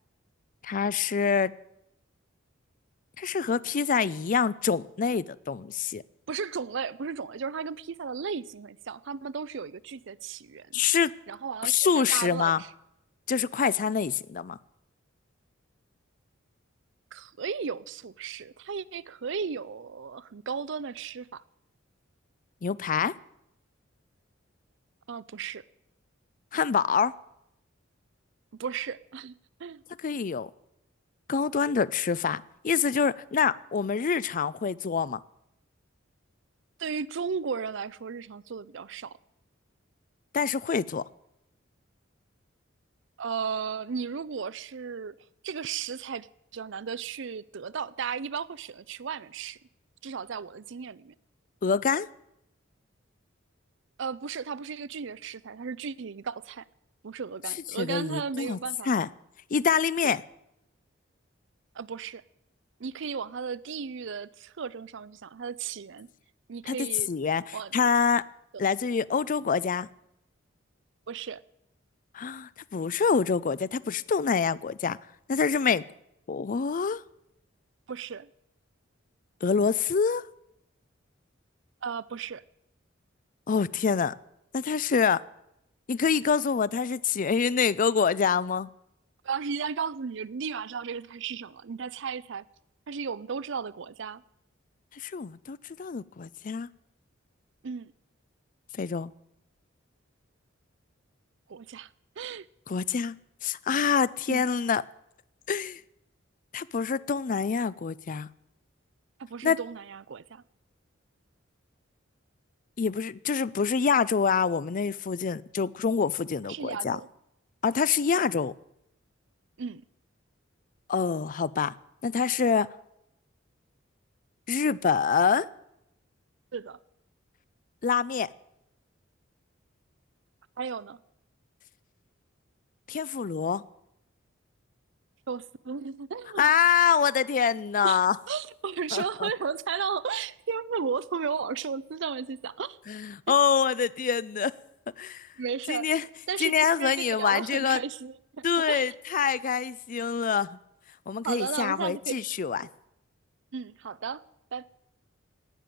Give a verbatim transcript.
它是它是和披萨一样种类的东西。不是种类，不是种类，就是它跟披萨的类型很像，它们都是有一个具体的起源。是然后完了素食吗？就是快餐类型的吗？可以有素食，它也可以有很高端的吃法。牛排？啊、呃，不是。汉堡？不是。它可以有高端的吃法，意思就是那我们日常会做吗？对于中国人来说，日常做的比较少，但是会做。呃，你如果是这个食材比较难得去得到，大家一般会选择去外面吃，至少在我的经验里面。鹅肝？呃，不是，它不是一个具体的食材，它是具体的一道菜，不是鹅肝。鹅肝它没有办法。意大利面？呃，不是，你可以往它的地域的特征上面去想，它的起源。它的起源，它来自于欧洲国家？不是啊，它不是欧洲国家，它不是东南亚国家，那它是美国？不是。俄罗斯？呃，不是。哦天哪，那它是？你可以告诉我它是起源于哪个国家吗？我要是一旦告诉你，立马知道这个菜是什么，你再猜一猜，它是一个我们都知道的国家。它是我们都知道的国家，嗯，非洲国家，国家啊！天哪，它不是东南亚国家，它不是东南亚国家，也不是，就是不是亚洲啊，我们那附近就中国附近的国家，啊，它是亚洲，嗯，哦，好吧，那它是。日本？是的。拉面？还有呢？天妇罗？寿司？啊！我的天哪！我说为什么猜到天妇罗都没有往寿司上面去想？哦，我的天哪！没事。今天今天和你玩这个，对，太开心了。我们可以下回继续玩。嗯，好的。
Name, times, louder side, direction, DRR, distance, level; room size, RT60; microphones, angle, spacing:
voice 1, 0.6-1.5 3.2-6.0 10.7-11.1 11.6-12.6 13.3-14.6 22.6-23.1 26.5-27.1 30.0-30.5 31.3-35.2 40.3-41.0 51.6-52.1 57.8-58.6 58.9-59.1 59.5-60.2 66.7-68.2 68.6-69.9 72.1-75.0 75.3-75.8 76.3-77.0 79.4-80.3 83.5-84.1 84.5-85.2 85.9-88.7 94.9-96.7 98.7-99.1 102.7-103.1 103.4-104.8 105.5-105.8 106.5-108.3 109.4-109.6 112.8-117.0 117.6-118.5 120.9-121.7 122.0-122.7 124.5-125.5 127.8-128.3 132.9-133.6 136.4-138.2 138.9-139.3 142.9-144.5 145.0-145.3 145.7-146.0 146.4-147.8 148.4-150.6 151.1-152.7, left 6 dB, 45° left, 21 dB, 0.4 m, -26 dB
voice 2, 6.3-10.8 11.3-12.5 17.1-21.4 25.1-25.6 28.5-29.3 29.6-29.8 36.8-39.2 43.2-45.1 45.4-46.3 46.5-49.6 50.0-51.1 54.0-56.6 57.0-58.9 60.0-60.2 61.7-62.2 62.8-66.1 66.5-67.1 67.5-67.7 71.1-71.4 77.9-78.3 81.8-82.4 89.2-92.4 92.9-94.2 97.6-97.9 101.5-101.9 102.2-102.5 104.3-104.4 109.2-110.4 116.5-117.1 119.6-119.8 126.5-126.8 130.6-131.0 135.3-136.5 137.8-138.0 138.3-142.8 145.4-145.9 146.3-146.5 146.8-148.9 151.2-152.2 153.5-154.2 154.5-154.7, right 6 dB, 65° right, 20 dB, 0.5 m, -34 dB
18.0 x 6.9 x 9.1 m, 0.82 s
head